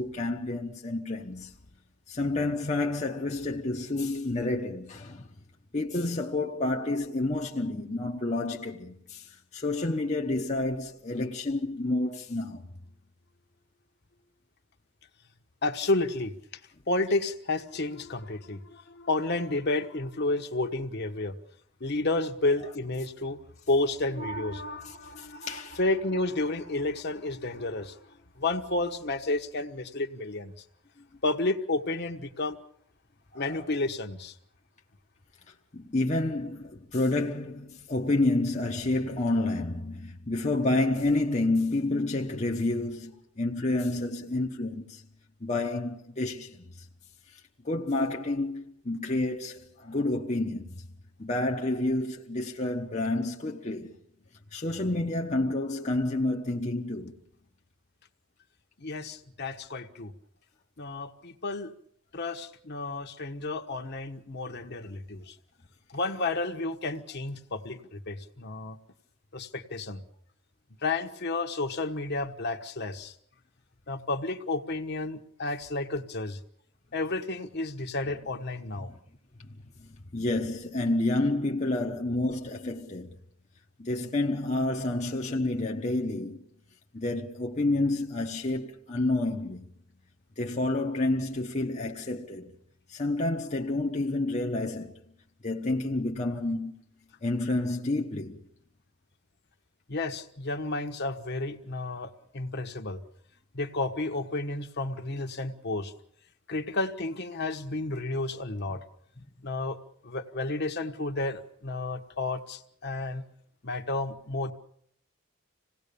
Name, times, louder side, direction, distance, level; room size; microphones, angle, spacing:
voice 1, 0.0-1.5 2.1-5.3 5.7-12.7 24.8-25.8 33.3-33.7 35.5-45.1 45.4-46.9 47.3-50.9 51.2-54.0 54.5-57.1 78.8-79.0 79.4-83.2 83.8-86.4 86.9-89.7 90.4-92.6 92.9-95.0 95.4-96.8 97.2-98.5 109.2-109.3, left 2 dB, 35° left, 1.0 m, -29 dB
voice 2, 15.6-16.3 16.9-21.4 21.8-23.4 23.7-28.0 28.4-30.5 31.2-32.6 33.3-34.3 58.8-60.1 60.8-61.7 62.1-65.3 65.9-68.8 69.3-70.0 70.8-73.1 73.9-76.4 76.9-78.9 99.9-103.0 103.5-105.9 106.5-108.8 109.4-109.8 110.0-113.2 113.6-114.5, left 2 dB, 50° left, 1.4 m, -31 dB
26.5 x 18.0 x 7.0 m
head